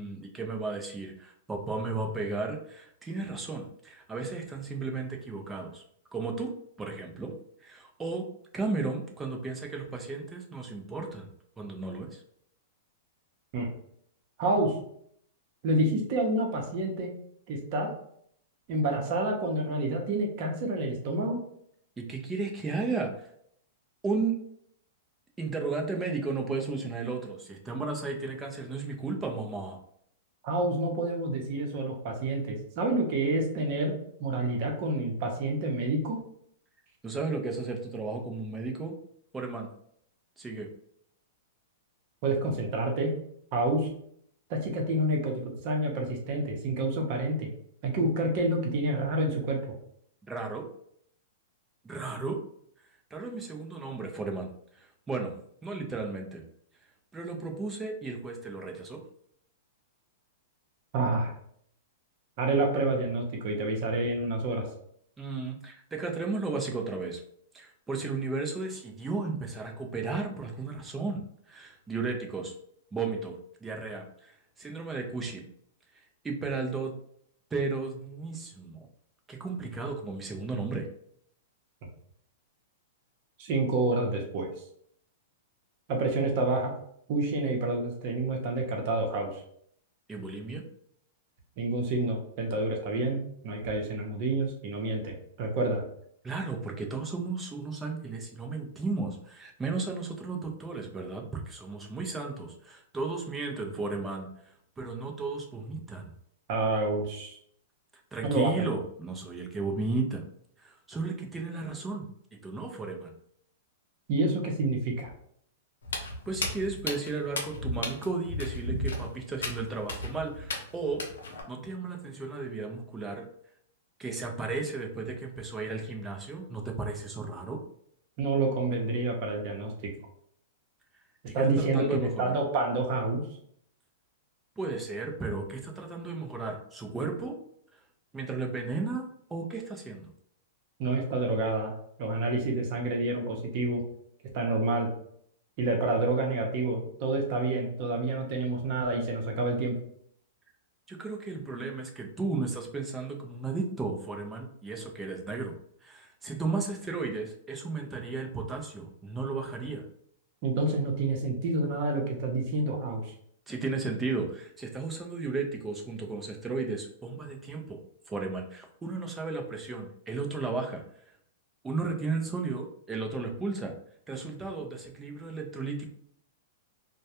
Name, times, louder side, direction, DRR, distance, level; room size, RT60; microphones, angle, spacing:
voice 1, 0.0-5.8 6.1-7.3 7.6-8.3 8.5-11.3 11.6-12.2 22.0-23.3 24.0-24.4 25.4-29.8 37.0-38.9 39.3-39.7 40.4-40.7 50.3-50.7 51.8-52.4 53.1-55.3 55.6-56.4 57.1-59.0 65.2-67.2 67.5-72.5 72.9-75.5 76.2-76.9 77.5-78.9 79.3-80.9 90.1-90.6 96.2-104.3 104.8-106.1 108.1-110.2 110.6-112.1 112.4-113.1 116.0-121.0 121.5-123.3 124.0-127.6 131.3-132.3 134.6-137.4 138.1-139.0 139.3-140.1 150.9-155.6 155.8-159.8 163.5-167.8 168.1-170.8 171.6-173.7 174.1-175.9, right 3 dB, 15° right, 2 dB, 0.5 m, -34 dB
voice 2, 14.4-14.7 15.6-17.1 17.5-17.9 18.7-21.4 30.4-33.9 34.2-36.2 42.2-43.1 43.5-43.9 44.5-47.5 47.8-49.6 60.9-61.3 62.4-64.6 83.4-84.5 85.9-86.7 87.1-89.4 91.6-95.8 106.5-107.4 108.2-108.5 114.1-115.1 128.2-129.7 131.3-131.8 132.2-133.2 140.8-141.7 142.0-143.8 144.3-144.9 145.6-149.8 160.4-163.1, right 2 dB, 50° right, 1 dB, 0.8 m, -28 dB
Walk footsteps, 115.8-121.4, left 2 dB, 90° left, 0.5 m, -35 dB
2.2 x 2.1 x 2.8 m, 0.67 s
hypercardioid pair, 130°, 0 cm